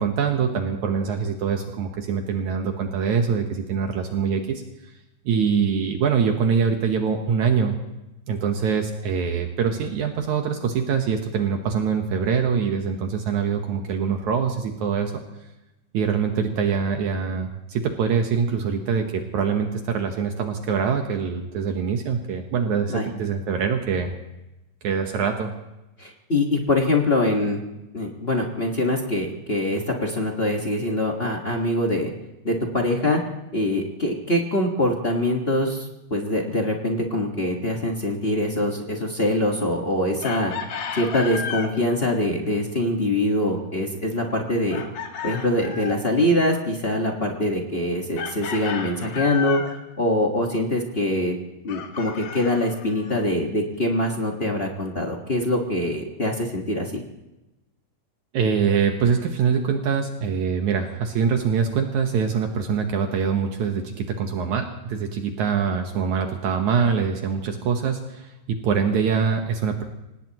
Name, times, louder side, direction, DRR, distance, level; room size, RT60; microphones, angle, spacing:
voice 1, 0.0-4.9 5.3-7.8 8.3-15.2 15.9-24.1 24.8-25.5 58.3-69.9, right 6 dB, 70° right, 4 dB, 2.3 m, -24 dB
voice 2, 26.0-27.6 27.9-32.1 32.4-33.2 33.5-40.5 41.0-44.8 45.2-49.6 50.0-51.4 51.6-56.9, left 1 dB, 45° left, 0 dB, 0.8 m, -24 dB
Chicken rooster, 40.2-41.7 44.7-46.1 48.2-49.8 51.7-53.2, left 6 dB, 80° left, 3.3 m, -33 dB
26.0 x 18.5 x 3.0 m, 0.98 s
omnidirectional pair, 3.8 m